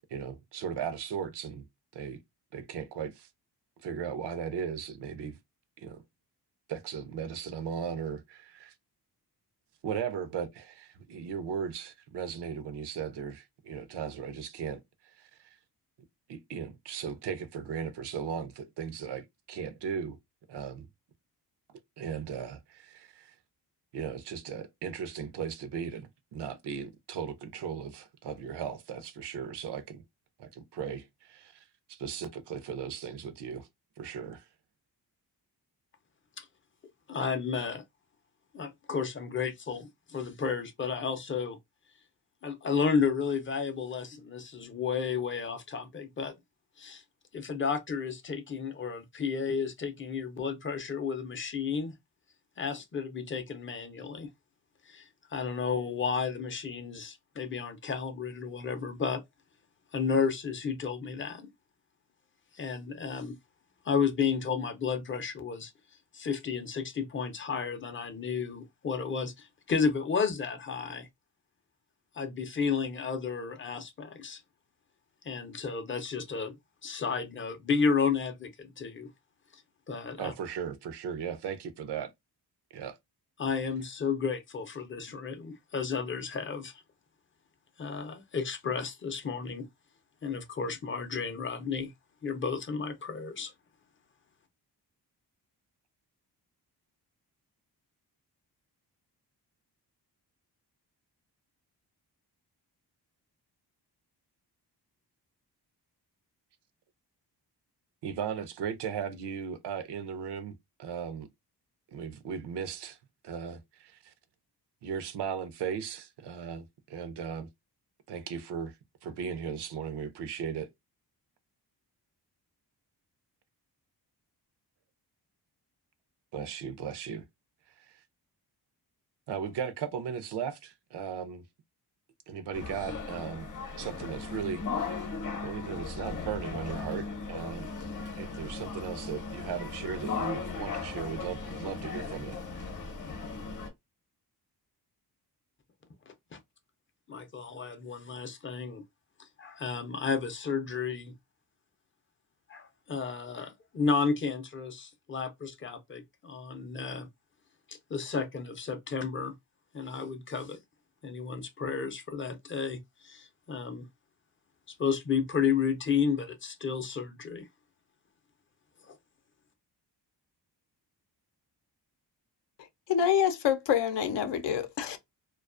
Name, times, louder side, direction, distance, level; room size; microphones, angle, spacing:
voice 1, 0.1-1.6 1.9-2.2 2.5-3.3 3.8-5.4 5.8-6.0 6.7-8.7 9.8-15.6 16.3-20.2 20.5-20.9 22.0-23.4 23.9-30.0 30.4-33.7 34.0-34.5 80.2-82.1 82.7-83.0 108.0-111.3 111.9-113.0 113.2-114.1 114.8-117.5 118.1-118.8 119.0-120.7 126.3-127.2 127.8-128.0 129.3-131.5 132.3-133.5 133.7-135.1 135.4-137.7 138.2-142.4, right 7 dB, 75° right, 0.5 m, -37 dB
voice 2, 37.1-37.8 38.5-41.6 42.4-46.3 46.8-47.0 47.3-51.9 52.6-54.3 54.9-55.0 55.3-59.2 59.9-61.4 62.5-63.4 63.8-65.7 66.1-71.1 72.1-74.4 75.2-76.6 76.8-79.1 79.5-79.6 79.9-80.3 83.4-86.7 87.8-89.7 90.2-91.9 92.2-93.5 146.1-146.4 147.1-148.8 149.4-151.1 152.5-157.1 157.7-159.3 159.7-160.6 161.0-163.9 164.8-167.5 168.9-169.0, left 5 dB, 30° left, 0.4 m, -32 dB
sound 1, 132.5-143.7, left 4 dB, 50° left, 0.8 m, -37 dB
voice 3, 172.9-175.0, left 9 dB, 85° left, 0.6 m, -26 dB
2.4 x 2.3 x 2.3 m
wide cardioid pair, 170°, 41 cm